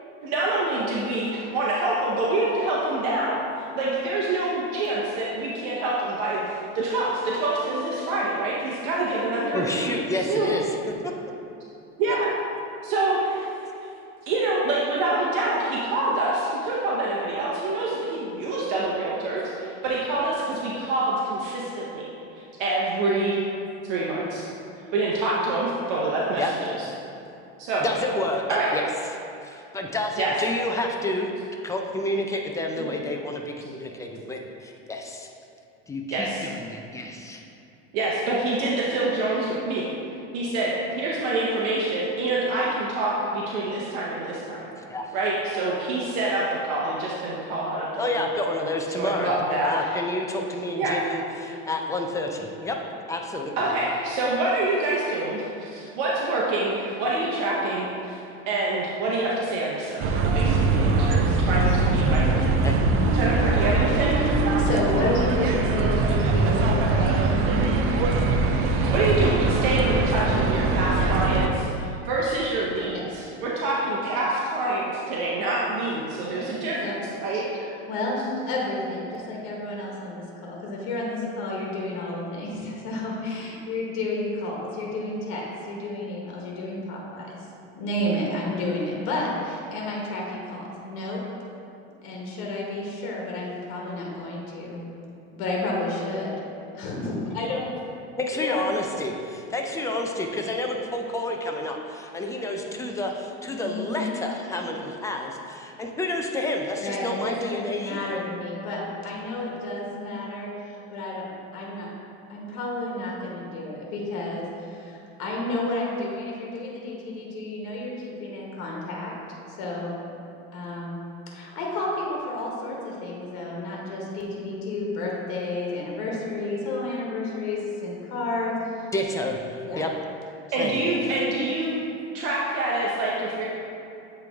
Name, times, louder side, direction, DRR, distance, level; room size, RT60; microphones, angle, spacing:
voice 1, 0.2-10.6 12.0-12.3 12.8-13.5 14.2-22.0 22.3-23.4 23.9-24.4 24.9-26.8 27.6-27.8 28.5-28.7 30.2-30.3 32.8-32.9 36.1-36.5 37.9-39.9 40.3-44.7 45.1-48.2 49.0-50.0 50.8-50.9 53.6-58.2 58.5-62.6 63.1-64.4 68.1-68.2 68.9-76.7 77.2-77.4 130.5-131.8 132.1-133.4, right 2 dB, 65° right, -5 dB, 0.9 m, -26 dB
voice 2, 9.5-10.7 11.0-11.1 12.1-12.2 26.4-26.5 27.8-28.9 29.4-31.3 31.6-35.3 35.9-37.4 44.9-45.1 48.0-49.3 49.6-52.8 53.1-53.7 62.6-62.8 98.2-108.2 128.9-129.9 130.6-130.8, left 1 dB, 10° left, 2 dB, 0.5 m, -29 dB
sound 1, 60.0-71.5, right 3 dB, 45° right, 0.6 m, -22 dB
voice 3, 64.6-67.5 70.1-70.4 72.3-72.4 72.8-73.0 76.3-77.0 77.3-87.5 87.8-91.2 92.0-94.8 95.3-96.3 96.7-97.6 98.3-98.6 102.7-102.8 103.6-104.2 106.8-111.3 111.5-111.9 112.3-119.1 119.5-120.0 120.5-121.0 121.3-128.9 129.6-129.8, left 2 dB, 60° left, -2 dB, 1.3 m, -31 dB
8.2 x 3.3 x 3.5 m, 2.7 s
supercardioid pair, 110°, 32 cm